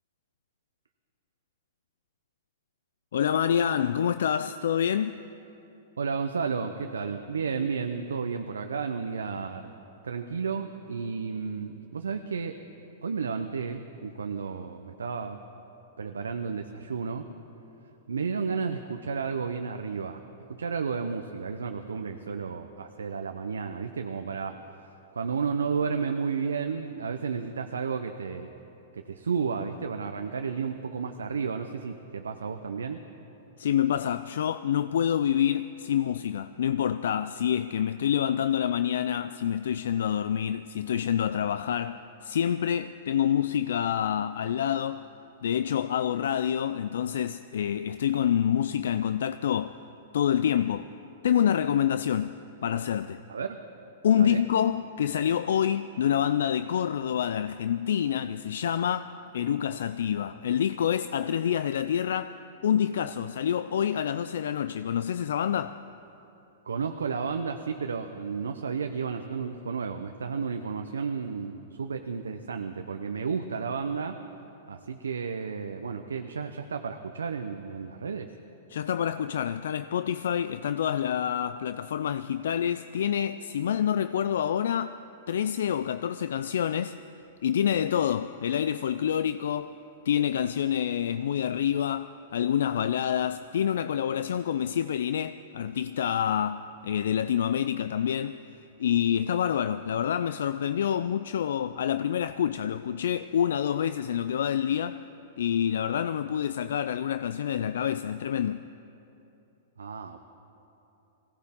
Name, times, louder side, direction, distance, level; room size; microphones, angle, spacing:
voice 1, 3.1-5.2 33.6-45.0 45.4-49.8 50.1-50.9 51.2-52.4 52.6-53.2 54.0-62.4 62.6-65.8 78.7-85.0 85.3-87.0 87.4-89.7 90.1-98.4 98.8-105.0 105.4-108.7, left 9 dB, 75° left, 0.3 m, -27 dB
voice 2, 6.0-9.7 10.0-12.6 13.0-15.4 16.0-17.3 18.1-20.2 20.6-24.6 25.1-28.5 28.9-33.0 53.3-53.6 54.1-54.4 66.7-74.2 74.7-78.3 109.8-110.2, right 5 dB, 90° right, 0.7 m, -32 dB
20.5 x 16.0 x 3.7 m
hypercardioid pair, 120°, 0 cm